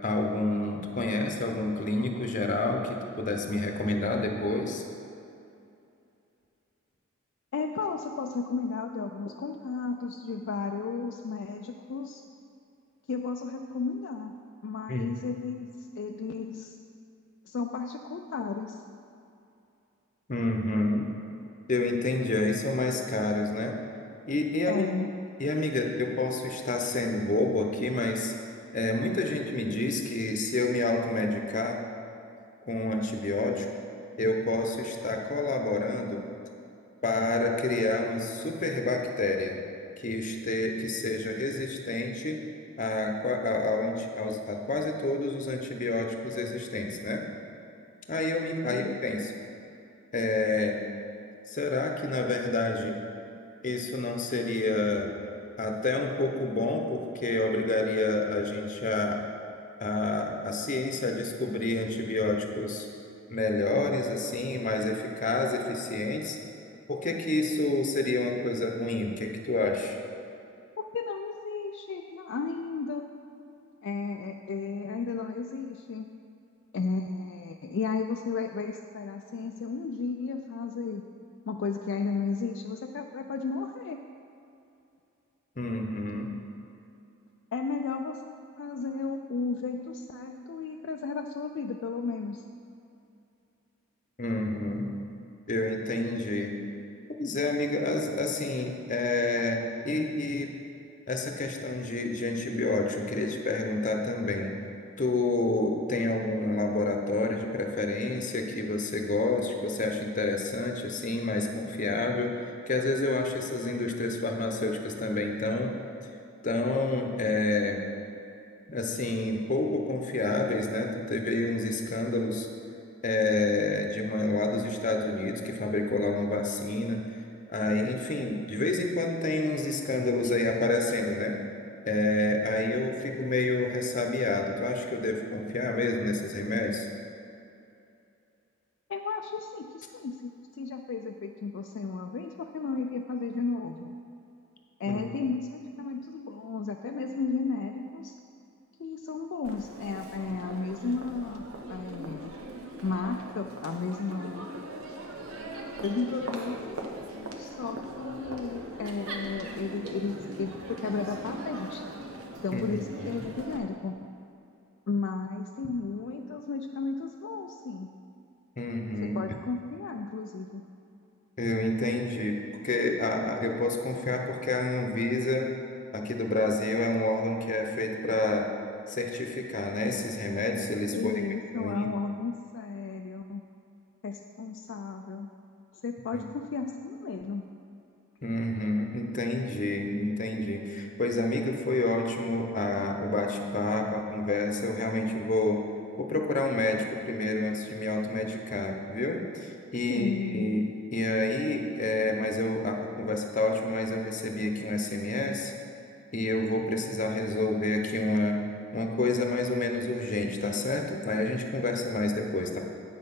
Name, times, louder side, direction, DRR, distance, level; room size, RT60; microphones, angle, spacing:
voice 1, 0.0-4.8 14.9-15.1 20.3-21.1 21.7-23.7 24.3-24.9 25.4-28.3 28.7-31.8 32.7-33.7 34.2-36.2 37.0-39.6 40.0-42.4 42.8-47.2 48.1-49.3 50.1-50.7 51.5-53.0 53.6-55.1 55.6-59.2 59.8-62.9 63.3-66.4 66.9-70.0 85.6-86.3 94.2-94.9 95.5-96.5 97.2-100.5 101.1-104.5 105.0-115.7 116.4-117.8 118.7-122.5 123.0-127.0 127.5-131.3 131.8-136.9 144.9-145.0 162.5-163.2 168.6-169.2 171.4-172.4 172.6-175.5 175.9-178.5 178.9-181.1 181.5-181.8 186.1-186.2 188.2-195.6 196.0-200.1 200.3-200.7 200.9-205.5 206.1-208.4 208.7-212.6, left 2 dB, 40° left, 3 dB, 0.8 m, -29 dB
voice 2, 7.5-12.2 13.1-14.4 14.6-16.8 17.5-18.8 24.6-25.1 48.6-49.0 70.8-73.1 73.8-76.1 76.7-81.0 81.5-84.0 87.5-92.4 138.9-144.0 144.8-148.1 148.8-152.4 152.8-154.7 155.8-156.8 157.4-161.8 162.4-163.9 164.9-167.9 169.0-170.6 180.9-183.4 184.0-185.3 185.8-187.4 199.9-200.5, left 4 dB, 60° left, 4 dB, 0.4 m, -34 dB
Crowd, 149.4-163.6, right 1 dB, 80° right, 1.0 m, -40 dB
8.8 x 6.5 x 5.4 m, 2.7 s
head